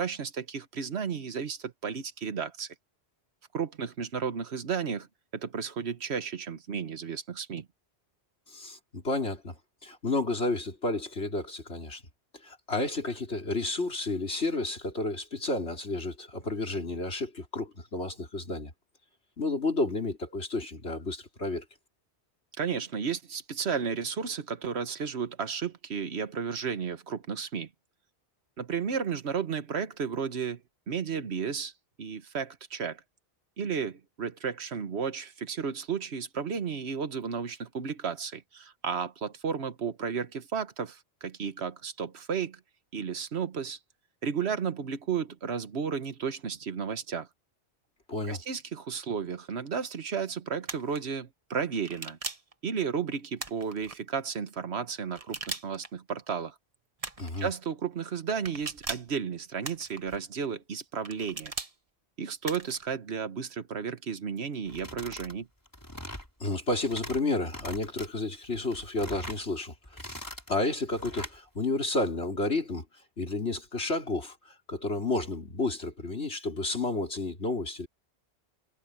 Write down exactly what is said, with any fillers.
Прозрачность таких признаний зависит от политики редакции. В крупных международных изданиях это происходит чаще, чем в менее известных СМИ. Ну, понятно. Много зависит от политики редакции, конечно. А есть ли какие-то ресурсы или сервисы, которые специально отслеживают опровержение или ошибки в крупных новостных изданиях? Было бы удобно иметь такой источник для быстрой проверки. Конечно, есть специальные ресурсы, которые отслеживают ошибки и опровержения в крупных СМИ. Например, международные проекты вроде MediaBias и FactCheck или Retraction Watch фиксируют случаи исправлений и отзывы научных публикаций, а платформы по проверке фактов, такие как StopFake или Snoopes, регулярно публикуют разборы неточностей в новостях. В Понял. российских условиях иногда встречаются проекты вроде «Проверено» или рубрики по верификации информации на крупных новостных порталах. Мгм. Часто у крупных изданий есть отдельные страницы или разделы исправления. Их стоит искать для быстрой проверки изменений и опровержений. Ну, спасибо за примеры. О некоторых из этих ресурсов я даже не слышал. А есть ли какой-то универсальный алгоритм или несколько шагов, которые можно быстро применить, чтобы самому оценить новости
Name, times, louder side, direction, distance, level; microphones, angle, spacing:
voice 1, 0.0-2.7 3.5-5.1 5.3-7.7 22.6-27.7 28.6-30.6 30.9-31.7 32.0-33.0 33.6-42.6 42.9-43.8 44.2-47.3 48.3-52.2 52.6-56.5 57.4-61.5 62.2-65.5, right 6 dB, 70° right, 1.4 m, -33 dB
voice 2, 8.5-12.0 12.4-18.7 19.4-21.6 48.1-48.4 57.2-57.5 66.4-70.2 70.5-72.9 73.2-77.9, left 2 dB, 75° left, 4.2 m, -31 dB
sound 1, 50.6-51.0 51.9-52.5 53.4-54.0 55.1-55.9 57.0-57.4 58.4-59.1 59.6-60.2 61.0-61.7 62.4-62.8, right 3 dB, 35° right, 1.3 m, -38 dB
sound 2, 64.7-65.4 65.7-66.3 66.7-67.2 67.5-68.1 68.5-69.4 69.8-70.5 70.9-71.4, left 1 dB, 15° left, 4.1 m, -42 dB
omnidirectional pair, 1.1 m